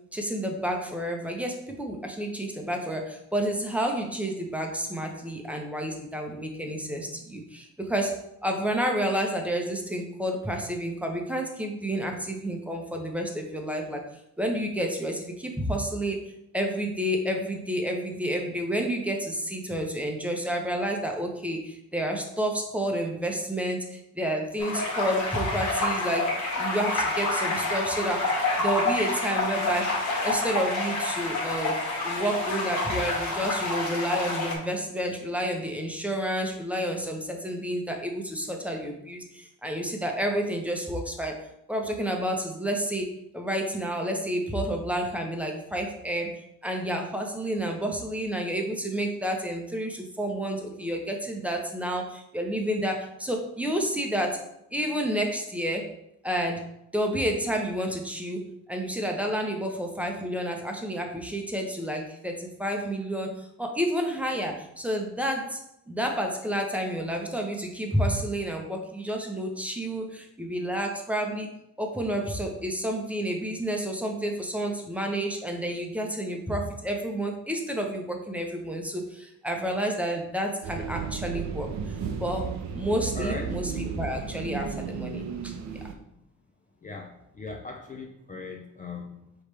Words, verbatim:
chasing the bag forever. Yes, people would actually chase the bag forever, but it's how you chase the bag smartly and wisely that would make any sense to you. Because I've now realized that there is this thing called passive income. You can't keep doing active income for the rest of your life. Like, when do you get to rest? If you keep hustling every day, every day, every day, every day, when do you get to sit or to enjoy? So I realized that okay, there are stuffs called investment, there are things called property, like you have to get some stuff so that there will be a time whereby instead of you to uh, work during that period, you just, you know, rely on the investment, rely on the insurance, rely on some certain things that are able to sort out your bills, and you see that everything just works fine. What I'm talking about is, let's say right now, let's say a plot of land can be like five M, and you're hustling and bustling and you're able to make that in three to four months. Okay, you're getting that now, you're leaving that. So you'll see that even next year, and there'll be a time you want to chill, and you see that that land you bought for five million has actually appreciated to like thirty-five million or even higher. So that that particular time in your life, instead of you to keep hustling and working, you just, you know, chill, you relax, probably open up so is something, a business or something for someone to manage, and then you get in your profit every month instead of you working every month. So I've realized that that can actually work, but mostly most people are actually after the money. Yeah. Yeah, you are actually correct. Um,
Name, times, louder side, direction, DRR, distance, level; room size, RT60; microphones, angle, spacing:
voice 1, 0.0-14.0 14.4-55.9 56.2-65.6 65.9-71.5 71.8-85.5, equal, 5° right, 2 dB, 0.8 m, -30 dB
sound 1, 24.6-34.6, left 2 dB, 70° left, 1.6 m, -28 dB
sound 2, 80.6-85.9, right 6 dB, 70° right, 0.6 m, -34 dB
voice 2, 83.1-83.5 86.1-86.2 86.8-89.3, left 3 dB, 25° left, 2 dB, 0.5 m, -39 dB
4.9 x 3.2 x 3.3 m, 0.81 s
cardioid pair, 90°, 30 cm